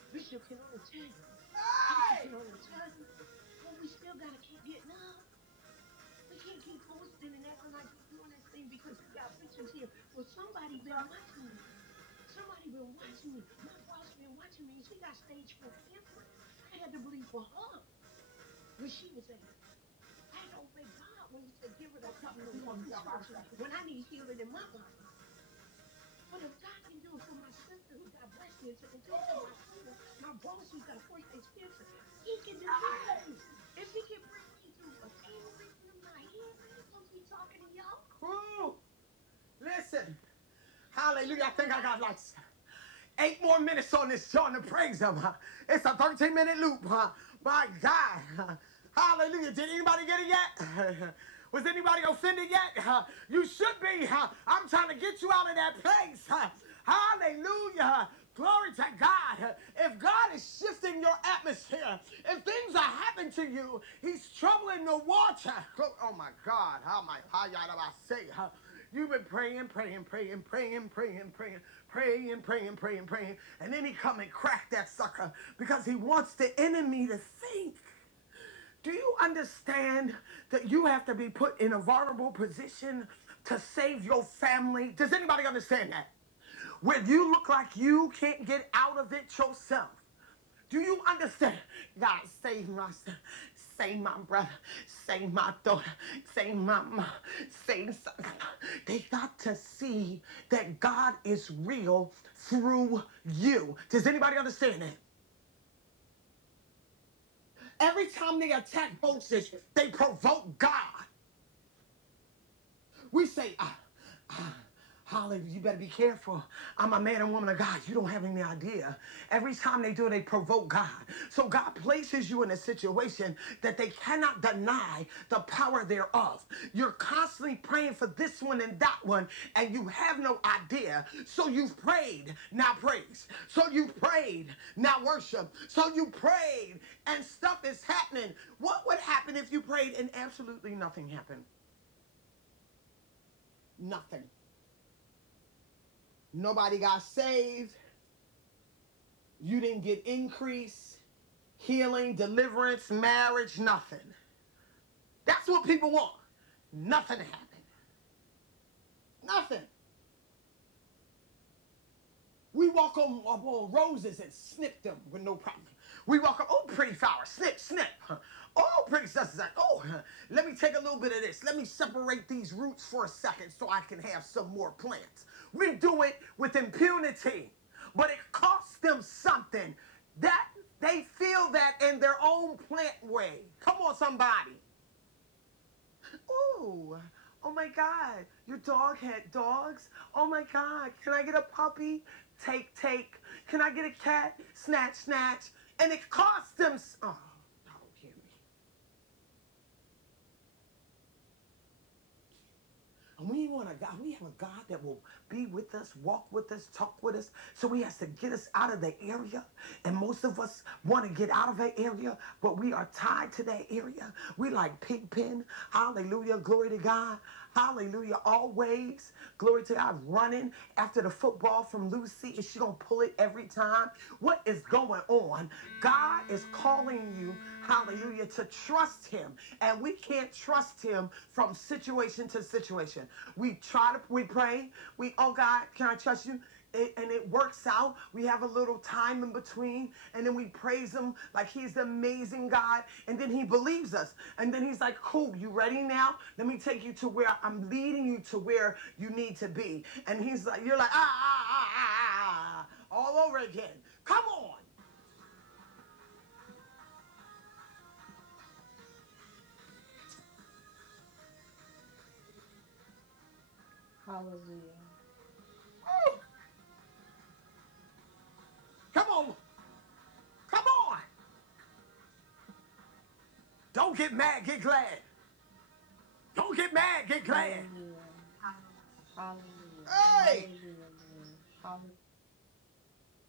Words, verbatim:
We still can on the table. Hey! On the table. But we still gotta keep getting up. We can't keep posting and acting like we're doing this thing because we got pictures here. Well, somebody been watching me. Somebody been watching me. My boss been watching me. She got stage four cancer. I had to believe for her when she was there. I had to obey God when he said, give her a couple of more prescriptions when I need healing in my body. But if God can do it for my sister who got breast cancer and do it for my sister, my boss who got four stage cancer, he can do it. If he can bring me through a pain reason I'm not here, I'm supposed to be talking to y'all. Cool. Listen. Hallelujah. I think I got like eight more minutes on this song to praise him. It's a thirteen minute loop. My God. Hallelujah. Did anybody get it yet? Was anybody offended yet? You should be. I'm trying to get you out of that place. Hallelujah. Glory to God. If God is shifting your atmosphere, if things are happening to you, he's troubling the water. Oh my God. How my how y'all say? You've been praying, praying, praying, praying, praying, praying, praying, praying, praying, praying, and then he come and crack that sucker because he wants the enemy to think. Do you understand that you have to be put in a vulnerable position to save your family? Does anybody understand that? Where you look like you can't get out of it yourself. Do you understand? God, save my son, save my brother, save my daughter, save my mom, save son. They got to see that God is real through you. Does anybody understand that? Every time they attack Moses, they provoke God. We say, ah, ah, hallelujah, you better be careful. I'm a man and woman of God. You don't have any idea. Every time they do it, they provoke God. So God places you in a situation that they cannot deny the power thereof. You're constantly praying for this one and that one, and you have no idea. So you've prayed, now praise. So you prayed, now worship. So you prayed, and stuff is happening. What would happen if you prayed and absolutely nothing happened? Nothing. Nobody got saved. You didn't get increase, healing, deliverance, marriage, nothing. That's what people want. Nothing happened. Nothing. We walk on, on roses and snip them with no problem. We walk on, oh, pretty flower, snip, snip. Oh, pretty stuff. Oh, let me take a little bit of this. Let me separate these roots for a second so I can have some more plants. We do it with impunity, but it costs them something. That they feel that in their own plant way. Come on, somebody. Ooh, oh my God, your dog had dogs. Oh my God, can I get a puppy? Take, take. Can I get a cat? Snatch, snatch. And it costs them. Oh, y'all don't hear me. And we want a God. We have a God that will be with us, walk with us, talk with us. So he has to get us out of the area. And most of us want to get out of that area, but we are tied to that area. We like Pigpen. Hallelujah. Glory to God. Hallelujah. Always. Glory to God. Running after the football from Lucy. And she going to pull it every time. What is going on? God is calling you, hallelujah, to trust him. And we can't trust him from situation to situation. We try to, we pray. We, oh God, can I trust you? It, and it works out. We have a little time in between, and then we praise him like he's the amazing God, and then he believes us. And then he's like, cool, you ready now? Let me take you to where I'm leading you to where you need to be. And he's like, you're like, ah, ah, ah, ah, ah, all over again. Come on. Hallelujah. Oh. Come on. Come on. Don't get mad, get glad. Don't get mad, get glad. Hallelujah. Hallelujah. Hey. Hallelujah.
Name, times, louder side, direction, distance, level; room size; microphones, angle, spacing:
voice 1, 0.1-1.3 1.9-3.1 3.6-5.2 6.3-11.6 12.3-17.8 18.8-19.5 20.3-24.9 26.3-33.4 33.7-38.0 41.1-41.9, right 2 dB, 50° right, 1.1 m, -51 dB
voice 2, 1.5-2.3 3.5-3.6 5.7-6.1 10.9-11.0 12.0-12.3 22.2-23.2 29.1-29.5 32.7-33.2 38.2-38.7 39.6-40.2 40.9-48.6 48.9-77.7 78.3-83.1 83.4-86.1 86.4-89.9 90.7-93.5 93.8-102.1 102.4-105.0 107.6-109.5 109.8-111.1 113.0-114.6 115.1-141.4 143.8-144.3 146.3-147.8 149.4-151.0 151.6-154.2 155.3-156.2 156.7-157.4 159.2-159.7 162.5-177.5 177.7-179.9 180.2-180.5 180.8-184.6 186.0-187.1 187.4-195.5 195.8-197.3 197.7-198.1 203.2-236.4 236.7-253.7 254.1-254.6 255.2-255.3 255.6-256.1 256.3-258.9 259.2-260.3 260.7-261.3 261.6-261.9 265.8-266.5 268.9-269.8 270.5-271.1 273.7-275.0 276.3-277.6 278.4-278.7 279.9-280.4, right 6 dB, 70° right, 0.4 m, -31 dB
Bowed string instrument, 225.6-229.0, left 4 dB, 50° left, 0.6 m, -47 dB
voice 3, 264.1-264.9 277.3-278.3 279.2-281.9, right 2 dB, 15° right, 1.3 m, -47 dB
14.0 x 5.6 x 2.3 m
head